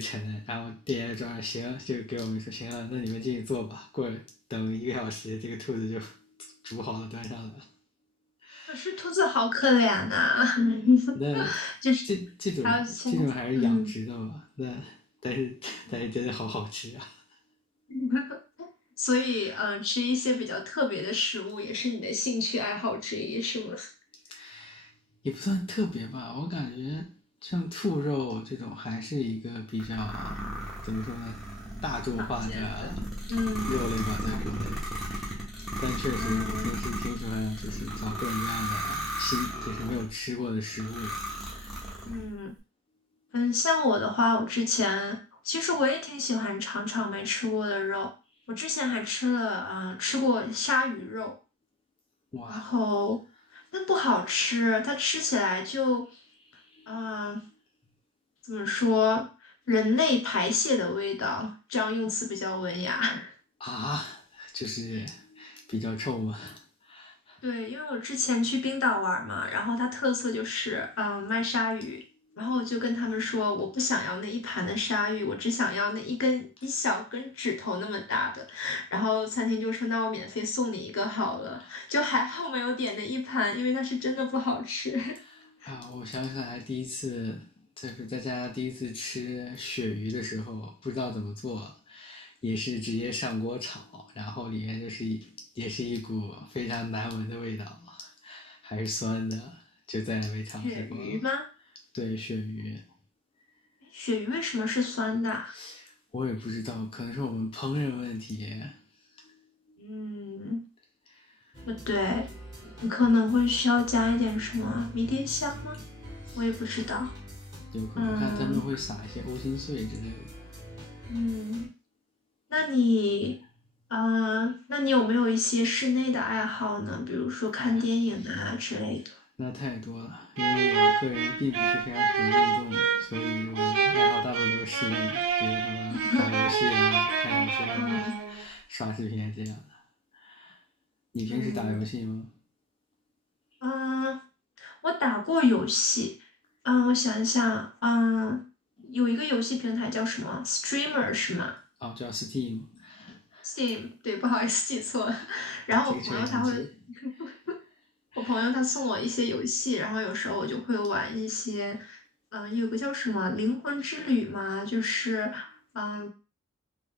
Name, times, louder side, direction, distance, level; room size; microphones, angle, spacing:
voice 1, 0.0-4.2 4.5-7.7 8.4-9.0 11.2-11.5 12.1-12.8 13.1-17.2 19.2-19.6 20.0-20.3 24.3-24.9 25.2-27.1 27.4-30.5 30.8-31.4 31.8-33.1 33.7-35.5 35.8-42.1 52.3-52.7 56.7-57.1 63.6-67.4 72.4-72.5 81.6-81.7 85.6-87.5 87.8-101.2 101.9-102.8 105.5-108.8 109.2-109.4 111.1-111.2 116.3-116.5 117.7-120.4 127.6-127.9 128.2-128.4 129.4-139.8 140.1-140.6 141.1-142.3 148.8-148.9 151.8-153.6 155.1-156.7 157.1-157.3 158.1-158.9, left 2 dB, 25° left, 0.3 m, -34 dB
voice 2, 8.7-12.0 12.6-13.3 13.5-13.9 17.9-18.7 19.0-23.9 32.2-33.0 33.3-33.8 36.2-36.7 42.0-42.5 43.3-45.2 45.4-48.1 48.5-51.4 52.5-53.2 53.7-56.1 56.9-57.4 58.5-59.3 59.7-63.3 67.4-72.0 72.4-85.2 85.6-85.7 100.6-101.5 103.9-105.5 109.8-110.6 111.7-112.3 112.6-115.8 116.3-117.1 118.0-118.6 121.1-121.7 122.5-123.4 123.9-129.1 135.9-136.3 137.7-138.1 141.3-141.8 143.6-144.2 144.6-146.1 146.6-148.4 148.8-151.6 153.4-156.7 156.9-157.6 158.2-162.0 162.3-165.5 165.7-166.1, left 3 dB, 75° left, 0.7 m, -28 dB
sound 1, 29.8-40.1 40.7-42.3, equal, ahead, 0.8 m, -35 dB
sound 2, 111.5-121.7, equal, 15° right, 1.2 m, -44 dB
sound 3, 130.4-138.4, right 5 dB, 85° right, 0.4 m, -26 dB
3.2 x 2.3 x 3.4 m
head